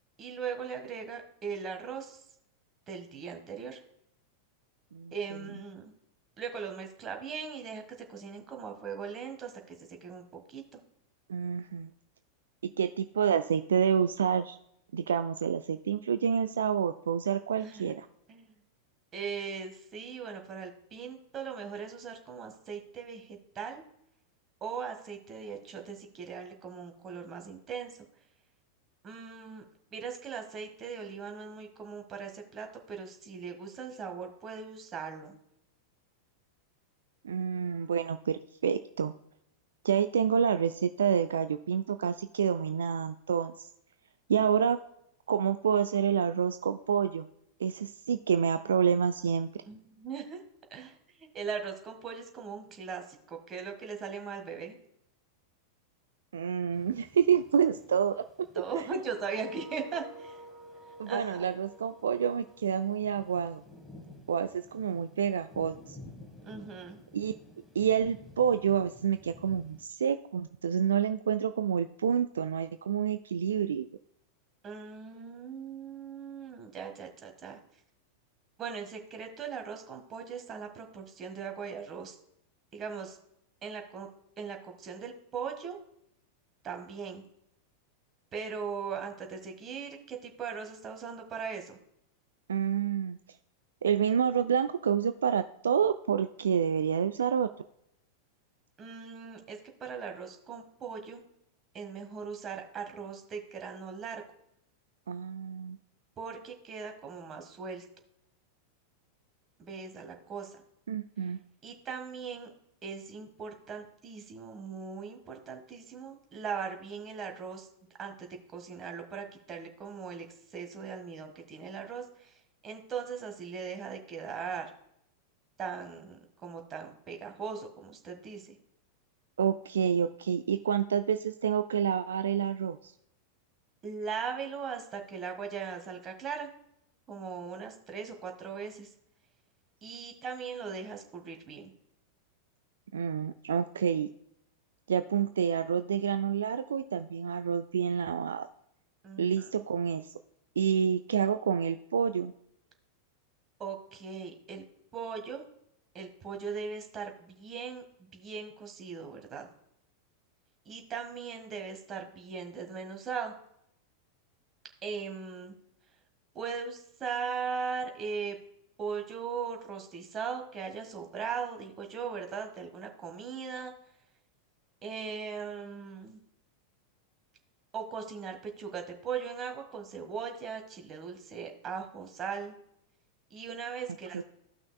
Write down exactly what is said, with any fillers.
y luego le agrega el arroz del día anterior. Eh, luego lo mezcla bien y deja que se cocinen como a fuego lento hasta que se sequen un poquito. Ujú. ¿Y qué tipo de aceite debe usar? Digamos, ¿el aceite influye en el sabor? ¿Puedo usar cualquiera? Eh, sí, bueno, para el pinto lo mejor es usar como aceite vegetal o aceite de achiote si quiere darle como un color más intenso. Mm, Vieras que el aceite de oliva no es muy común para ese plato, pero si le gusta el sabor puede usarlo. Mm, bueno, perfecto. Ya ahí tengo la receta del gallo pinto casi que dominada entonces. Y ahora, ¿cómo puedo hacer el arroz con pollo? Ese sí que me da problemas siempre. El arroz con pollo es como un clásico. ¿Qué es lo que le sale mal, bebé? Mm, pues todo. Todo, yo sabía que... Bueno, el Ajá. arroz con pollo me queda muy aguado. O a veces como muy pegajoso. Ujú. Y, y el pollo a veces me queda como muy seco. Entonces no le encuentro como el punto, no hay como un equilibrio. Mm, ya, ya, ya, ya. Bueno, el secreto del arroz con pollo está en la proporción de agua y arroz. Digamos, en la, co- en la cocción del pollo también. Pero antes de seguir, ¿qué tipo de arroz está usando para eso? Mm, el mismo arroz blanco que uso para todo porque debería de usar otro. Mm, es que para el arroz con pollo es mejor usar arroz de grano largo Ah, porque queda como más suelto. ¿Ves a la cosa? ujú. Y también es importantísimo, muy importantísimo, lavar bien el arroz antes de cocinarlo para quitarle como el exceso de almidón que tiene el arroz. Entonces así le deja de quedar tan como tan pegajoso como usted dice. Ok, ok. ¿Y cuántas veces tengo que lavar el arroz? Lávelo hasta que el agua ya salga clara, como unas tres o cuatro veces. Y también lo deja escurrir bien. Mm, ok. Ya apunté arroz de grano largo y también arroz bien lavado. Ujú. Listo con eso. ¿Y qué hago con el pollo? Ok, el pollo, el pollo debe estar bien, bien cocido, ¿verdad? Y también debe estar bien desmenuzado. Em, Puede usar eh, pollo rostizado que haya sobrado, digo yo, ¿verdad? De alguna comida. Em, o cocinar pechugas de pollo en agua con cebolla, chile dulce, ajo, sal. Y una vez que Ok. se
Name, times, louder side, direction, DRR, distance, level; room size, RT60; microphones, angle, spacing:
voice 1, 0.2-2.2 2.9-3.8 5.1-5.9 6.4-7.8 8.1-10.8 17.6-18.0 18.3-18.6 19.1-23.8 24.6-28.0 29.0-29.6 29.9-35.4 49.7-50.4 50.7-54.8 58.5-60.4 61.1-61.4 66.4-67.0 74.6-77.6 78.6-82.2 82.7-83.2 83.6-84.1 84.4-85.8 86.6-87.2 88.3-91.8 98.8-101.2 101.7-104.2 106.2-107.9 109.6-110.6 111.6-112.5 112.8-117.7 118.0-124.7 125.6-128.6 133.8-136.5 137.1-138.9 139.8-141.7 149.0-149.4 153.6-154.6 154.9-155.4 155.9-159.5 160.6-163.3 164.8-165.5 166.3-168.4 168.8-173.7 174.8-176.2 177.7-182.5 183.3-184.2, right 6 dB, 25° right, 4 dB, 1.6 m, -39 dB
voice 2, 11.3-11.9 12.6-14.6 14.9-18.1 37.2-39.1 39.8-43.7 44.3-44.8 45.3-47.3 47.6-49.5 56.3-58.2 58.7-58.8 61.0-63.6 64.3-66.0 67.1-67.3 67.8-73.9 92.5-93.2 93.8-97.5 105.1-105.8 110.9-111.4 129.4-132.9 142.9-144.1 144.9-148.5 149.2-150.0 150.6-152.3 184.1-184.2, right 7 dB, 70° right, 11 dB, 0.3 m, -28 dB
sound 1, 56.7-69.8, left 2 dB, 5° left, 1.6 m, -54 dB
sound 2, 59.1-63.9, left 1 dB, 10° right, 2.3 m, -50 dB
14.5 x 5.9 x 2.3 m, 0.75 s
figure-of-eight pair, 90°, 0 cm